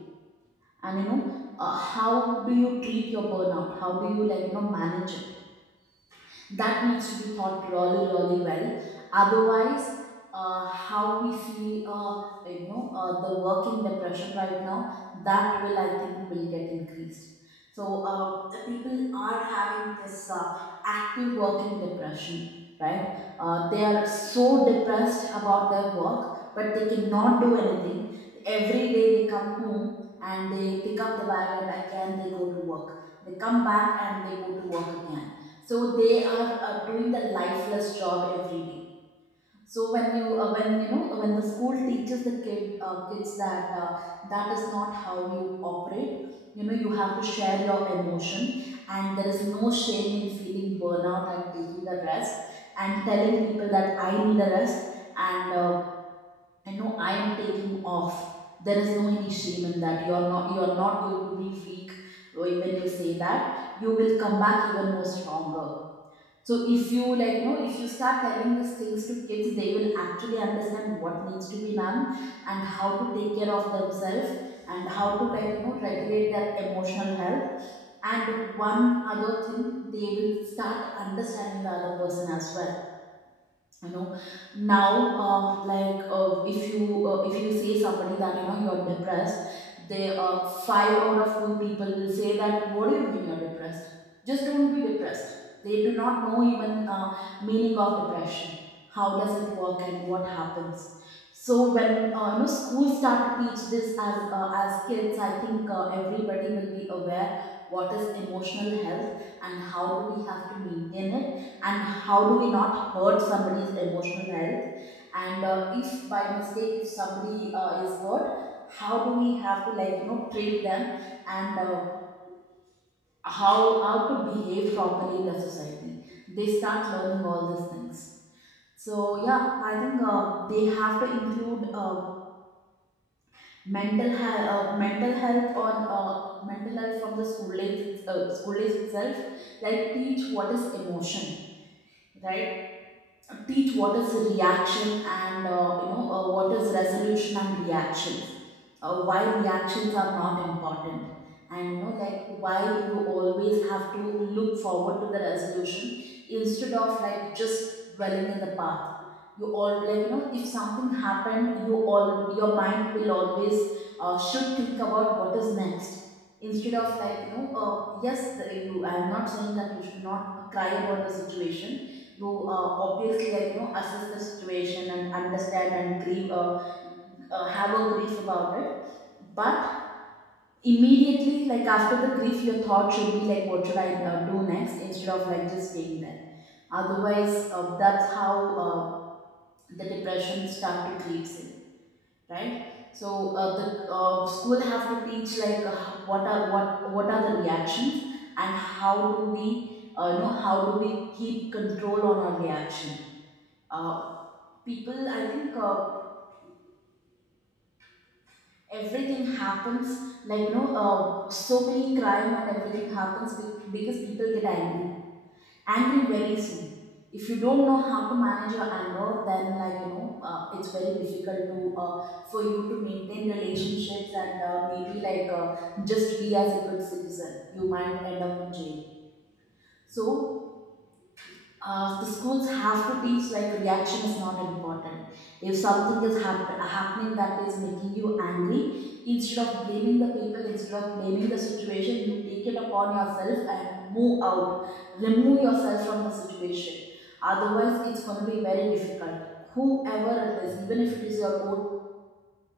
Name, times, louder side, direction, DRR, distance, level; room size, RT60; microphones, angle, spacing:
voice 1, 0.8-1.3 1.6-5.2 6.1-9.9 10.3-17.1 17.8-22.4 22.8-26.3 26.6-29.9 30.2-32.9 33.2-35.3 35.7-38.8 39.7-46.2 46.5-54.8 55.2-55.9 56.7-58.2 58.6-65.7 66.5-74.3 74.7-77.7 78.0-82.8 83.8-93.8 94.2-95.3 95.6-98.5 98.9-100.7 101.0-118.4 118.7-121.9 123.2-128.0 128.9-132.1 133.3-141.3 142.2-142.6 143.3-148.2 148.8-151.1 151.5-157.6 157.9-158.9 159.4-165.9 166.4-176.9 177.3-178.7 179.4-179.8 180.6-186.2 186.7-188.9 189.7-191.5 192.3-192.6 192.9-199.6 199.9-202.9 203.7-204.1 204.7-205.9 208.7-210.0 210.2-214.9 215.7-216.7 217.1-228.8 229.9-230.3 231.2-231.3 231.6-249.2 249.5-251.5, right 1 dB, 15° right, -5 dB, 1.9 m, -27 dB
10.0 x 5.8 x 3.8 m, 1.4 s
head